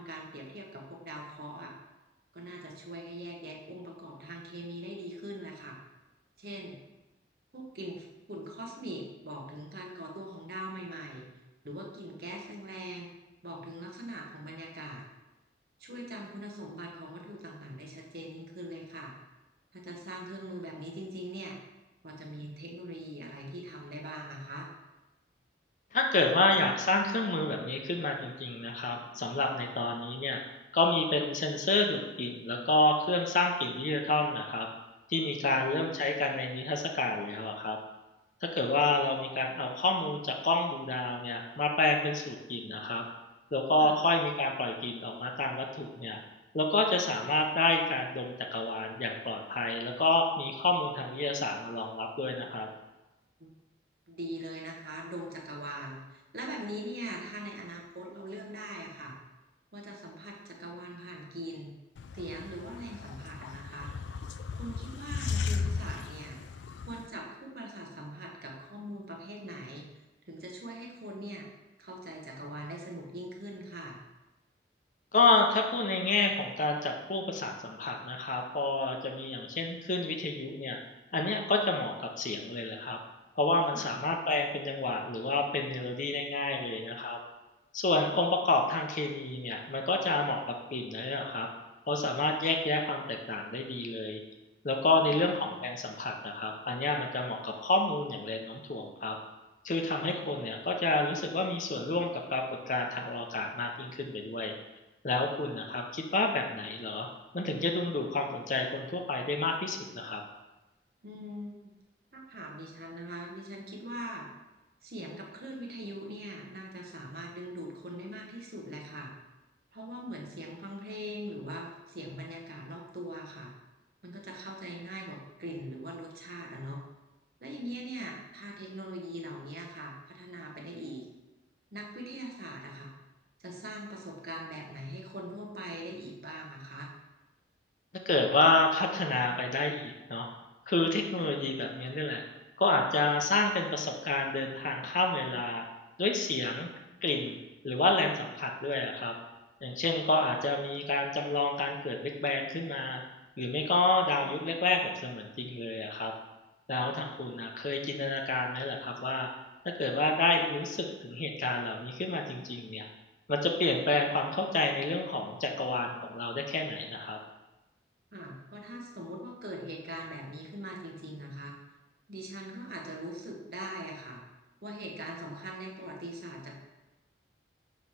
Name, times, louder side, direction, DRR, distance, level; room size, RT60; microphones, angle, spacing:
voice 1, 0.0-1.8 2.3-5.8 6.4-6.8 7.5-11.3 11.6-13.1 13.4-15.0 15.8-19.2 19.7-21.6 22.0-24.7 35.4-35.6 43.8-44.0 53.4-53.5 54.1-59.2 59.7-61.8 62.1-63.9 64.6-66.4 66.9-69.9 70.3-71.5 71.8-74.0 83.7-83.9 95.1-95.2 111.0-111.7 112.1-114.3 114.8-119.2 119.7-123.5 124.0-126.8 127.4-131.1 131.7-132.9 133.4-136.9 168.1-171.6 172.1-174.2 174.6-176.5, right 1 dB, 55° right, 0 dB, 1.0 m, -42 dB
voice 2, 25.9-30.4 30.7-34.7 35.1-37.8 38.4-43.0 43.5-46.2 46.5-52.7 75.1-80.8 81.1-83.0 83.4-87.2 87.7-91.5 91.9-94.2 94.6-99.2 99.6-104.5 105.0-107.1 107.3-110.2 138.1-140.3 140.7-142.2 142.6-145.7 146.0-146.7 147.0-147.4 147.6-149.1 149.6-153.0 153.4-156.1 156.7-159.3 159.6-162.9 163.3-167.2, left 2 dB, 45° left, 3 dB, 0.7 m, -29 dB
sound 1, 62.0-67.1, left 5 dB, 85° left, 0.3 m, -36 dB
6.1 x 3.2 x 5.5 m, 1.0 s
head